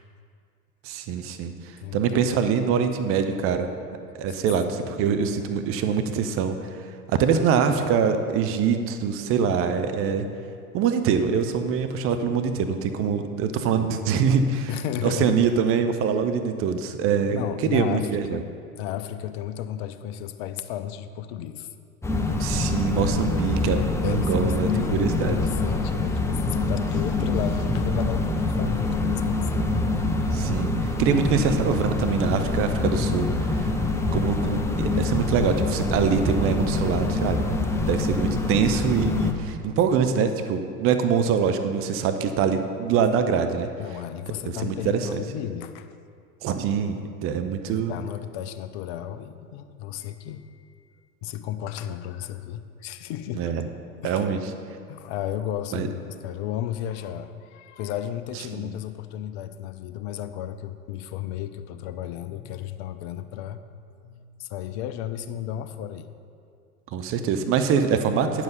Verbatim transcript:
Sim, sim. Também penso ali no Oriente Médio, cara. É, sei lá, porque eu, eu sinto, mu- eu chamo muita atenção. Até mesmo na África, Egito, sei lá, é, é- o mundo inteiro. Eu sou meio apaixonado pelo mundo inteiro. Não tem como. Eu tô falando de Oceania também, vou falar logo de, de todos. É, eu Não, queria na muito viajar. África, na África eu tenho muita vontade de conhecer os países falantes de português. Sim, Moçambique, Angola, eu tenho Moçambique, Cabo curiosidade. Verde, você tá do outro lado do mundo, vai lá falar português com você. Sim. Queria muito conhecer a Saravana também na África, África do Sul. Como, como, deve ser muito legal, tipo, você tá ali tem um ego do seu lado, sabe? Deve ser muito tenso e, e empolgante, né? Tipo, não é como um zoológico, onde você sabe que ele tá ali do lado da grade, né? Não, ali Então, você deve tá ser no muito território interessante. dele. Sim, é muito. Ele tá no habitat natural e você que não se comporte não pra você ver. É, realmente. Ah, eu gosto Mas, demais, cara. Eu amo viajar. Apesar de não ter tido muitas sim, oportunidades na vida, mas agora que eu me formei, que eu tô trabalhando, eu quero juntar uma grana pra sair viajando esse mundão afora aí. com certeza. Mas você é formado? Você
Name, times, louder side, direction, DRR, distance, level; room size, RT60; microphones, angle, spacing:
voice 1, 0.8-3.7 4.2-10.3 10.7-14.7 15.0-18.4 22.4-25.4 30.3-33.7 34.1-37.4 37.9-43.7 44.6-45.2 46.4-47.9 53.3-53.6 54.0-54.4 55.7-55.9 58.5-58.7 66.9-68.4, right 6 dB, 30° right, 8 dB, 0.7 m, -24 dB
voice 2, 1.8-2.4 4.9-5.0 13.7-14.0 14.7-15.4 17.3-18.4 18.8-21.7 24.0-29.7 43.8-45.9 47.7-50.6 51.2-53.5 54.0-54.5 54.9-63.6 64.0-66.1, left 11 dB, 45° left, 11 dB, 0.6 m, -33 dB
sound 1, 22.0-39.3, left 2 dB, 5° left, 0.6 m, -25 dB
9.4 x 7.3 x 5.3 m, 2.3 s
figure-of-eight pair, 85°, 45 cm